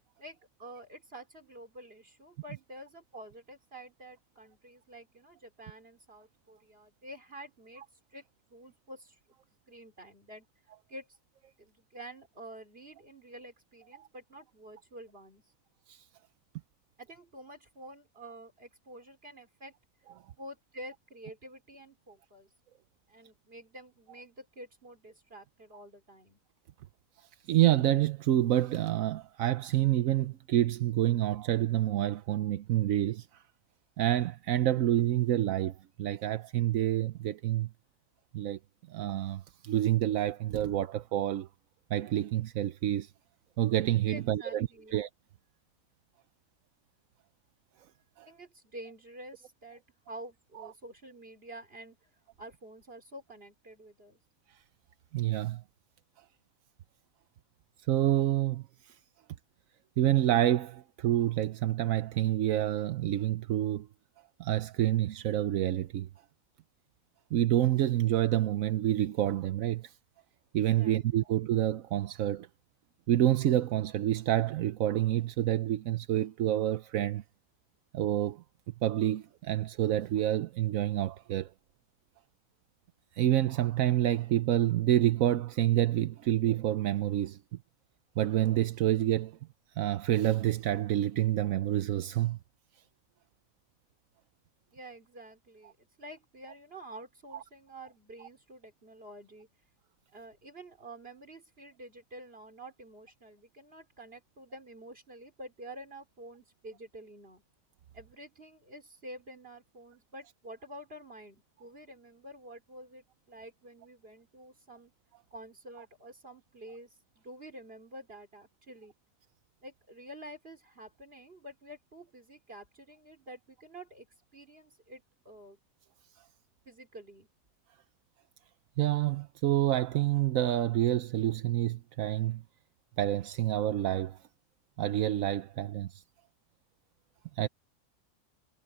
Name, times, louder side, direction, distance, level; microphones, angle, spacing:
voice 1, 0.2-7.8 8.1-8.2 8.5-9.2 9.7-10.5 10.9-11.1 11.6-15.4 17.0-19.7 20.4-22.5 23.1-26.4 44.1-45.0 48.3-52.0 52.4-54.2 70.7-71.1 94.7-99.5 100.1-107.4 107.9-114.9 115.3-118.9 119.6-124.1 124.3-125.6 126.6-127.3, right 1 dB, 45° right, 4.3 m, -49 dB
voice 2, 27.2-33.4 34.0-37.7 38.3-38.6 38.9-41.5 41.9-43.1 43.6-45.1 48.2-48.3 55.1-55.6 57.9-59.0 60.0-63.9 64.4-66.1 67.3-69.9 70.5-72.5 73.1-77.2 77.9-78.4 78.8-81.5 83.1-87.4 88.2-89.4 89.8-92.4 128.8-132.4 133.0-134.2 134.8-136.0 137.4-137.5, right 13 dB, 80° right, 1.1 m, -28 dB
omnidirectional pair, 1.4 m